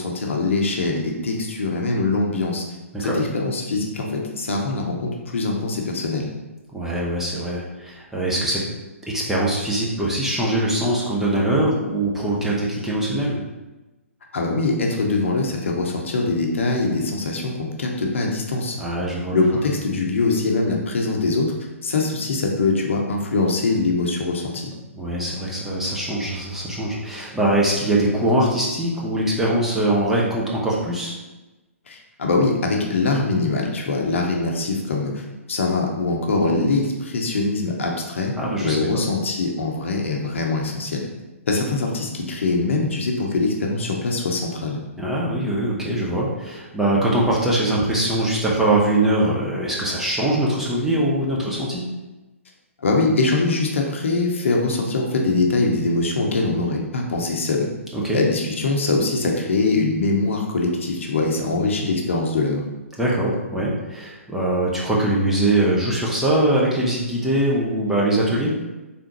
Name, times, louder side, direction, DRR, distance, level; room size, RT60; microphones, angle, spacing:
voice 1, 0.0-2.6 3.0-6.3 14.3-18.8 19.3-21.5 21.8-24.7 31.9-38.3 38.6-41.0 41.5-44.8 52.8-57.7 58.1-62.6, left 3 dB, 60° left, 1 dB, 0.7 m, -23 dB
voice 2, 6.7-8.6 9.1-13.4 18.8-19.6 24.9-31.1 38.4-39.0 45.0-51.8 57.9-58.2 63.0-68.5, right 1 dB, 5° right, -5 dB, 0.6 m, -22 dB
3.6 x 3.5 x 2.9 m, 1.1 s
figure-of-eight pair, 125°, 8 cm